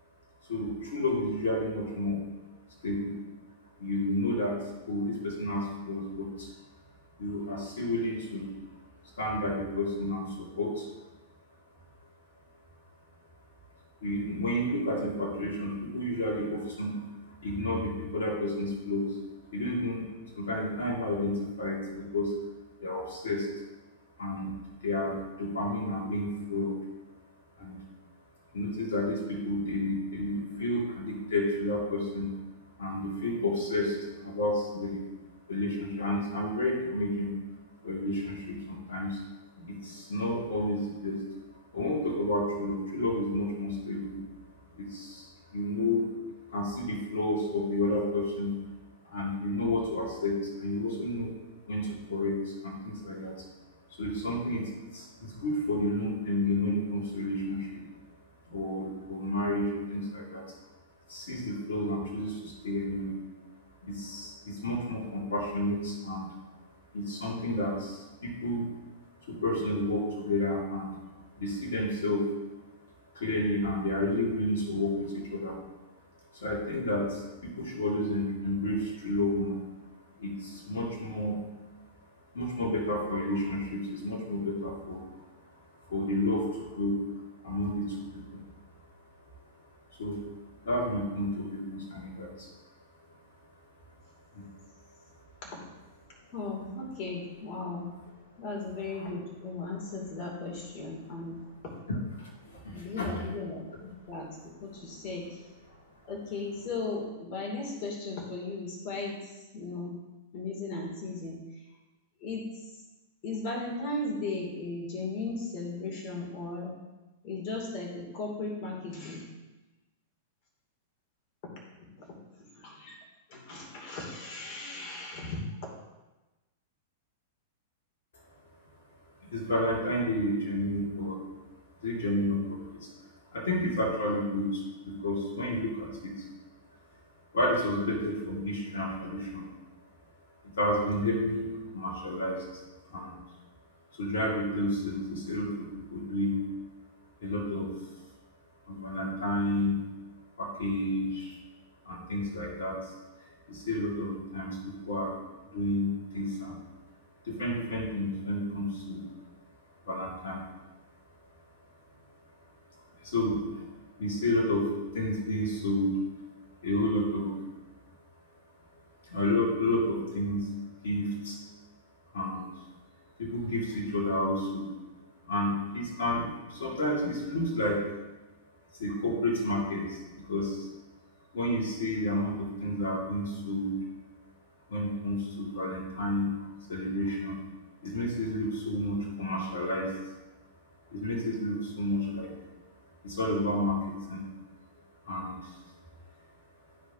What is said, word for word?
So true love is usually much more stable. You know that oh this person has flaws, but you are still willing to stand by the person and support. We, when you look at infatuation, people usually often ignore the other person's flaws. They don't even sometimes they can't even identify it because they are obsessed and their dopamine are being fueled. And you notice that these people they, they feel addicted to that person and they feel obsessed about the relationship. And it's I'm very damaging for a relationship sometimes. It's not always the best. But when we talk about true love, true love is much more stable. It's you know can see the flaws of the other person and you know what to accept and you also know when to correct and things like that. So it's something it's, it's, it's good for the long term game when it comes to relationship or, or marriage or things like that. Sees the flaws and chooses to stay anyway. It's it's much more compassionate and it's something that people two persons work together and they see themselves clearly and they are really willing to work with each other. So I think that people should always em- embrace true love more. It's much more much more better for relationships, it's much more better for for the love to grow among the two people. So that's my point of view concerning that. Oh, okay. Wow. That's a very good um, answer to that question. And I really, I really like that, what you said. Okay, so my next question for you is quite, you know, amazing and teasing. It's is Valentine's Day a genuine celebration or it's just like a corporate marketing? Is Valentine Day genuine or is it genuine or not? I think it's actually good because when you look at it, while it was dated from history and tradition, it has been heavily commercialized and to drive retail sales instead of people doing a lot of Valentine package and things like that. You see a lot of the times people are doing things and different different things when it comes to Valentine. So we see a lot of things being sold, a whole lot of a lot, lot of things, gifts, and people gift each other also. And it can sometimes it looks like it's a corporate market because when you see the amount of things that are being sold when it comes to Valentine celebration, it makes it look so much commercialized. It makes it look so much like it's all about marketing. And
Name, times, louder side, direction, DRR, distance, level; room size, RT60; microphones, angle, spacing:
voice 1, 0.5-2.2 2.8-3.2 3.8-4.6 4.9-6.5 7.2-8.5 9.2-10.9 14.0-17.0 17.4-19.2 19.5-20.1 20.3-22.3 22.8-23.5 24.2-26.8 27.6-27.8 28.5-32.3 32.8-35.0 35.5-37.4 37.8-39.2 39.6-41.2 41.7-44.2 44.7-46.1 46.5-48.5 49.0-51.3 51.7-53.4 53.9-57.8 58.5-60.4 61.1-63.2 63.8-66.3 66.9-68.7 69.2-71.0 71.4-72.2 73.1-75.6 76.3-79.6 80.2-81.4 82.3-85.0 85.9-87.0 87.4-88.4 89.9-90.3 90.6-92.5 94.3-94.5 101.9-103.1 129.3-131.2 131.8-132.9 133.3-136.3 137.3-139.5 140.6-142.5 142.8-143.2 143.9-146.4 147.2-147.7 148.7-149.8 150.4-151.4 151.8-152.9 153.5-155.2 155.5-156.6 157.2-159.1 159.8-160.4 162.9-163.6 164.0-166.0 166.6-167.4 169.0-170.5 170.8-171.4 172.1-172.5 173.2-174.7 175.2-177.8 178.8-180.7 181.3-183.8 184.7-187.4 187.8-190.1 190.9-192.3 193.0-194.3 195.0-195.5, left 1 dB, 65° left, -2 dB, 2.3 m, -31 dB
voice 2, 96.3-97.9 98.4-101.4 101.6-101.7 102.7-104.3 104.6-105.4 106.1-110.0 110.3-111.4 112.2-112.5 113.2-116.8 117.2-119.3 121.4-121.5 122.0-122.1 122.6-123.0 123.3-125.5, left 3 dB, 40° left, -1 dB, 2.6 m, -36 dB
13.0 x 5.2 x 2.8 m, 1.1 s
figure-of-eight pair, 100°, 0 cm